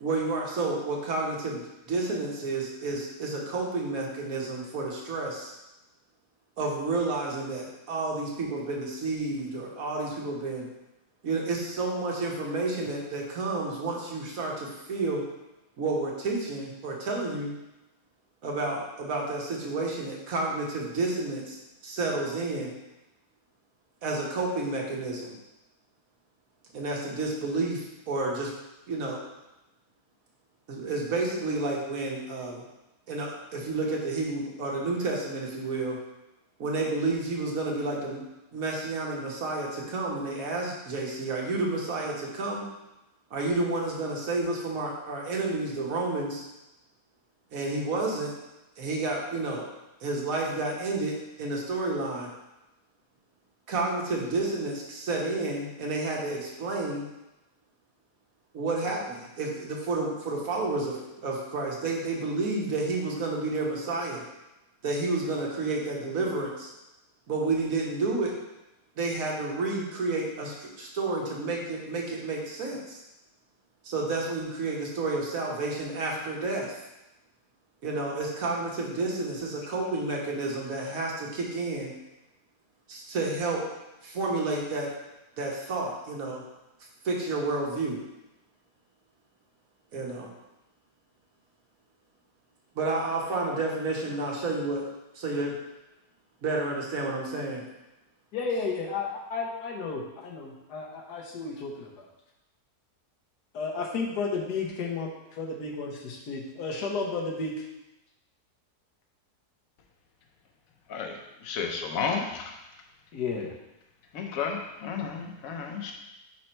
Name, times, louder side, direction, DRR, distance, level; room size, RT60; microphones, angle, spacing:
voice 1, 0.0-5.5 6.6-10.7 11.2-15.2 15.8-17.5 18.4-21.6 21.8-22.7 24.0-25.3 26.7-28.5 28.9-29.2 30.7-32.6 33.1-36.0 36.6-38.2 38.5-42.6 43.3-46.4 47.5-48.3 48.8-49.7 50.0-52.3 53.7-57.0 58.5-64.2 64.8-66.7 67.3-68.4 69.0-73.0 73.8-76.8 77.8-81.9 82.9-83.6 84.0-84.9 85.4-86.4 87.0-88.0 89.9-90.3 92.7-94.9 95.1-95.6 96.4-97.6, right 3 dB, 60° right, -1 dB, 1.5 m, -30 dB
voice 2, 98.3-102.1 103.5-107.6 113.1-113.5, left 4 dB, 80° left, 0 dB, 1.5 m, -33 dB
voice 3, 111.5-112.2 114.1-115.9, left 6 dB, 65° left, 3 dB, 1.1 m, -32 dB
5.4 x 4.3 x 4.4 m, 0.95 s
omnidirectional pair, 1.7 m